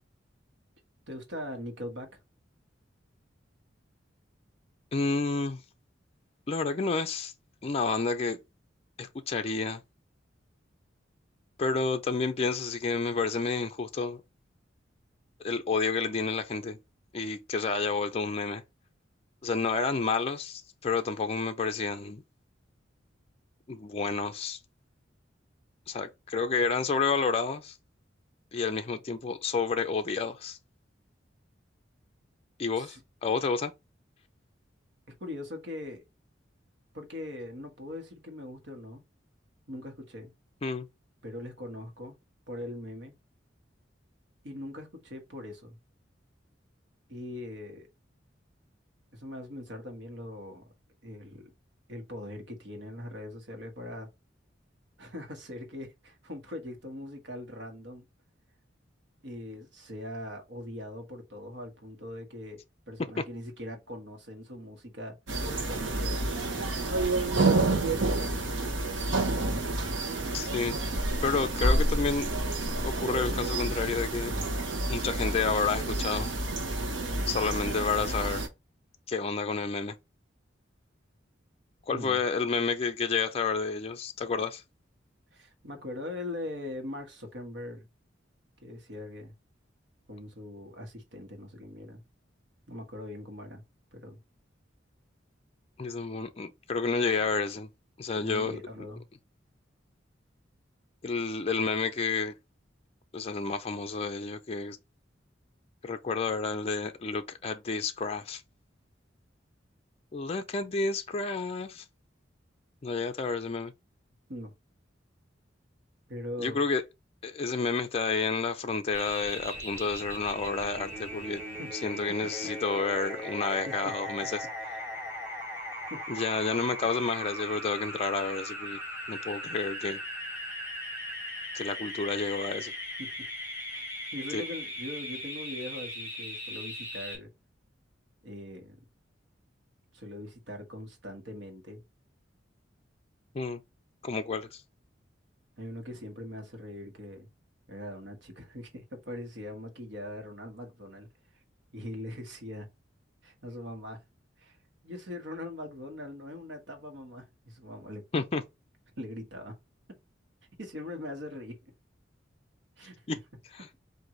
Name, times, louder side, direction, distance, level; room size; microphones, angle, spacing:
voice 1, 1.1-2.2 32.8-33.0 35.2-36.0 36.9-39.0 39.7-40.3 41.2-42.2 42.5-43.1 44.4-45.8 47.1-47.9 49.1-50.7 51.0-51.5 51.9-54.1 55.0-58.0 59.2-62.6 62.9-65.2 65.6-66.8 67.3-68.4 81.9-82.2 85.3-87.9 88.6-89.3 90.1-92.0 92.7-93.6 93.9-94.2 98.2-99.0 114.3-114.5 116.1-116.6 121.6-121.7 123.7-123.8 125.9-126.0 133.0-133.1 133.7-133.9 134.1-137.3 138.2-138.8 139.9-141.8 145.6-147.3 147.7-151.1 151.7-152.7 153.2-154.0 154.4-154.6 154.8-158.0 159.0-159.5 160.6-161.6 162.8-162.9, left 1 dB, 70° right, 1.4 m, -41 dB
voice 2, 4.9-5.6 6.5-7.3 7.6-8.4 9.0-9.8 11.6-14.2 15.4-16.8 17.1-18.6 19.4-22.2 23.7-24.6 25.9-27.8 28.5-30.6 32.6-33.7 40.6-40.9 70.3-70.8 71.2-72.3 72.8-74.3 74.9-76.3 77.3-78.5 79.1-79.9 81.9-84.6 95.8-97.7 98.0-98.6 101.0-102.3 103.1-104.8 105.8-108.4 110.1-111.8 112.8-113.7 116.4-116.8 117.2-121.4 121.8-124.5 126.1-128.8 129.1-130.0 131.5-132.7 134.3-134.4 143.3-143.6 144.0-144.6 158.1-158.4 163.1-163.2 163.5-163.7, left 4 dB, 35° left, 0.4 m, -30 dB
sound 1, 65.3-78.5, right 2 dB, 85° right, 1.0 m, -29 dB
sound 2, 118.9-137.1, equal, 15° right, 2.3 m, -38 dB
4.7 x 2.6 x 3.8 m
head